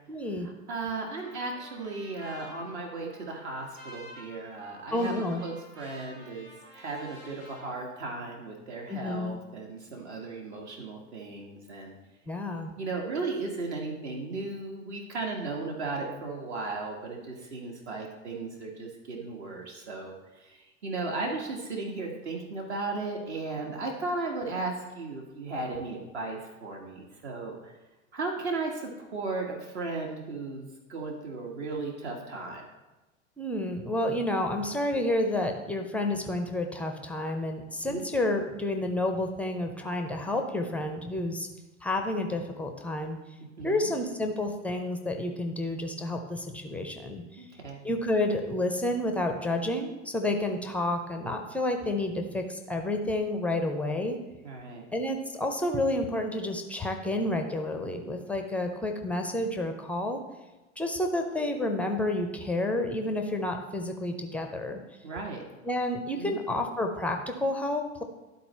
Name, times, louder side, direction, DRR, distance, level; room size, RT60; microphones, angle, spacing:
voice 1, 0.1-0.5 4.9-5.4 8.9-9.4 12.3-12.7 33.4-41.5 41.8-43.2 43.6-47.5 47.8-54.2 54.9-60.2 60.8-64.8 65.6-68.0, left 1 dB, 5° left, 4 dB, 0.5 m, -30 dB
voice 2, 0.7-5.1 5.4-11.9 12.8-27.7 28.1-32.6 37.9-38.1 43.6-43.9 47.4-47.9 54.4-54.8 65.0-65.4 66.2-66.4, right 3 dB, 55° right, 1 dB, 1.5 m, -36 dB
Trumpet, 0.9-7.7, equal, 75° right, 2.7 m, -50 dB
12.0 x 4.1 x 4.3 m, 1.1 s
figure-of-eight pair, 90°, 39 cm